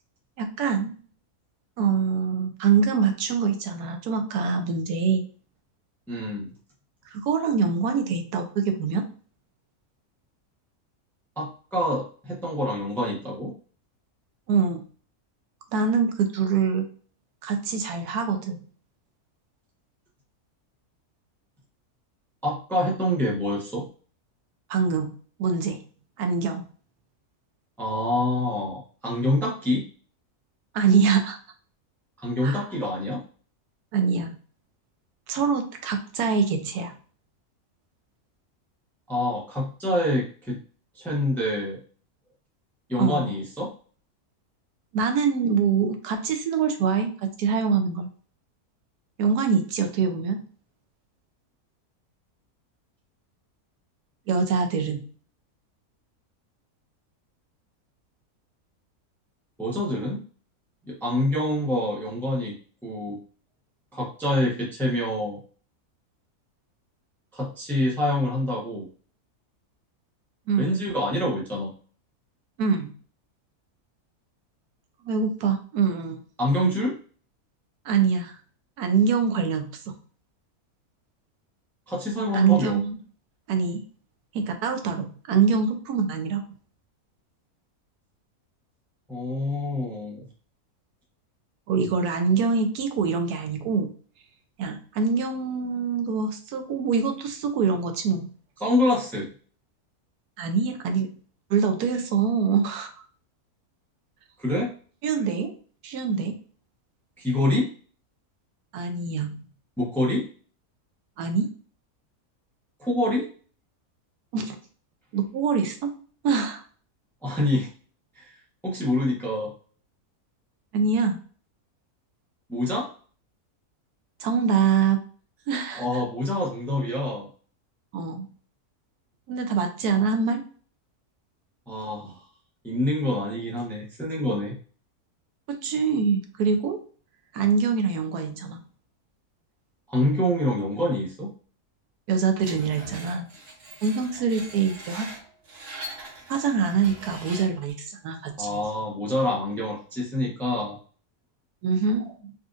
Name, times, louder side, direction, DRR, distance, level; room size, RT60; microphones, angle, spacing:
voice 1, 0.4-0.9 1.8-5.2 7.1-9.0 14.5-14.8 15.7-16.9 17.4-18.6 24.7-25.1 25.4-25.8 26.2-26.6 30.7-31.4 32.4-32.6 33.9-34.4 35.3-36.9 43.0-43.3 44.9-48.1 49.2-50.4 54.3-55.0 70.5-70.7 72.6-72.9 75.0-76.2 77.9-78.3 78.8-79.9 82.3-83.0 83.5-83.8 84.3-86.4 91.7-93.9 94.6-98.3 100.4-101.1 101.5-102.9 105.0-105.5 105.8-106.3 108.7-109.3 111.2-111.5 114.3-114.5 115.1-115.9 116.2-116.6 120.7-121.2 124.2-125.0 125.5-126.0 127.9-128.3 129.3-130.4 135.6-136.8 137.3-138.6 142.1-143.3 143.8-145.1 146.3-148.6 151.6-152.3, right 6 dB, 90° right, 6 dB, 1.2 m, -24 dB
voice 2, 6.1-6.5 11.4-13.6 22.4-23.9 27.8-29.9 32.2-33.2 39.1-40.6 40.9-41.8 42.9-43.7 59.6-60.2 60.9-62.6 62.8-63.2 63.9-65.4 67.3-68.9 70.6-71.7 76.4-77.0 81.9-82.8 89.1-90.2 98.6-99.3 104.4-104.7 107.2-107.7 109.8-110.3 112.8-113.3 117.2-117.7 118.2-118.3 118.6-119.5 122.5-122.9 125.8-127.3 131.7-132.2 132.6-134.6 139.9-141.3 148.4-150.8, left 1 dB, ahead, -3 dB, 0.5 m, -26 dB
Screech, 142.4-147.7, right 1 dB, 50° right, 0.9 m, -42 dB
4.1 x 2.4 x 2.5 m, 0.42 s
omnidirectional pair, 1.6 m